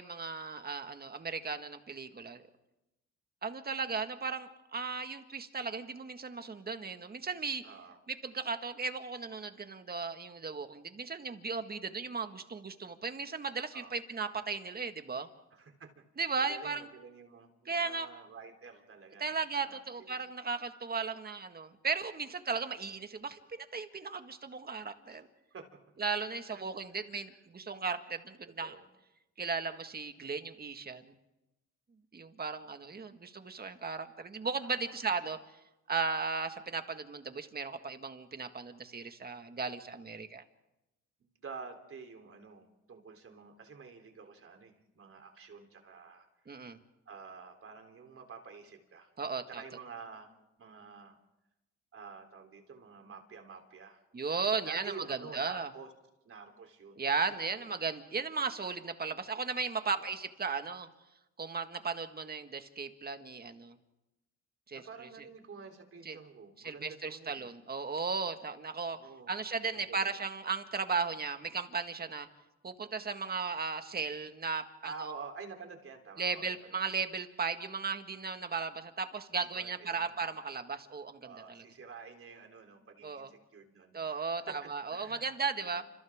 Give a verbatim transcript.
mga, ah, ano Amerikano ng pelikula. Ano talaga na parang, ah, yung twist talaga hindi mo minsan masundan, eh, 'no. Minsan may Oo. may pagkakataon ewan ko kung nanonood ka ng the yung The Walking Dead, minsan yung bi ah, bida dun yung mga gustong-gusto mo pa, minsan madalas yun pa Oo. yung pinapatay nila, eh, 'di ba? 'Di ba yung Magaling, parang magaling yung mga kaya mga nga writer talaga 'no, talaga na totoo parang pelikula. nakakatuwa lang na ano, pero minsan talaga maiinis ka, bakit pinatay yung pinakagusto mong character? Lalo na yung sa Walking Dead may gusto kong character dun kung Totoo. nakilala mo si Glenn yung Asian. Yung parang ano yun gustong-gusto ko yung character, bukod ba dito sa ano, ah, sa pinapanood mong The Boys meron ka pang ibang pinapanood na series sa galing sa Amerika? Dati yung ano, tungkol sa mga kasi mahilig ako sa ano, eh, mga aksyon tsaka, Mm. ah, parang yung mapapaisip ka. Oo, Tsaka yung mga mga, ah, tawag dito mga mafia-mafia. Yun, yan Dati ang yung ano maganda. Narcos, Narcos yun, yun Yan, yung yan ang magan yan ang mga solid na palabas. Ako naman yung Oo. mapapaisip ka ano, kung ma napanood mo na yung The Escape Plan ni ano, Ah, parang narinig ko nga yun sa Si pinsan ko, maganda Sylvester daw yun, eh. Stallone, oo, na naku Oo, ano siya din, eh, para maganda. siyang ang trabaho niya may company siya na pupunta sa mga, ah, cell na Ah, ano, oo. Ay napanood ko yan, tama, oo level napanood mga ko. level five yung mga hindi na nalalabasan tapos Yung gagawin mga niya ng paraan ganyan. para makalabas. Oo, ang ganda Oo, talaga. sisirain niya yung ano 'no, pagiging Oo. secured dun. Oo, tama. Oo, maganda 'di ba?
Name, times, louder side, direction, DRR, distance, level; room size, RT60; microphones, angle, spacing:
voice 1, 0.0-2.4 3.4-7.6 8.1-15.3 16.2-16.9 17.7-18.1 19.2-25.3 26.0-28.7 29.4-31.1 32.1-35.4 35.9-40.4 46.5-46.8 49.2-49.6 54.1-55.7 57.0-60.9 61.4-63.8 64.7-64.8 66.1-66.2 66.6-69.0 69.3-72.3 72.6-74.9 76.2-81.2 81.5-81.6 83.0-83.3 83.9-85.8, right 4 dB, 30° right, 7 dB, 1.8 m, -36 dB
voice 2, 7.6-8.0 13.7-13.9 15.5-15.9 16.4-20.1 25.1-25.2 25.5-25.8 26.5-26.6 28.4-28.9 34.6-35.0 41.4-46.3 47.1-49.1 49.5-50.3 50.6-51.2 51.9-55.9 56.2-57.0 57.4-57.7 60.0-60.1 64.7-67.5 69.0-69.4 69.6-70.2 74.8-76.8 79.4-80.2 81.2-85.8, right 5 dB, 45° right, 4 dB, 3.7 m, -49 dB
29.5 x 27.0 x 3.7 m, 0.96 s
cardioid pair, 90°, 30 cm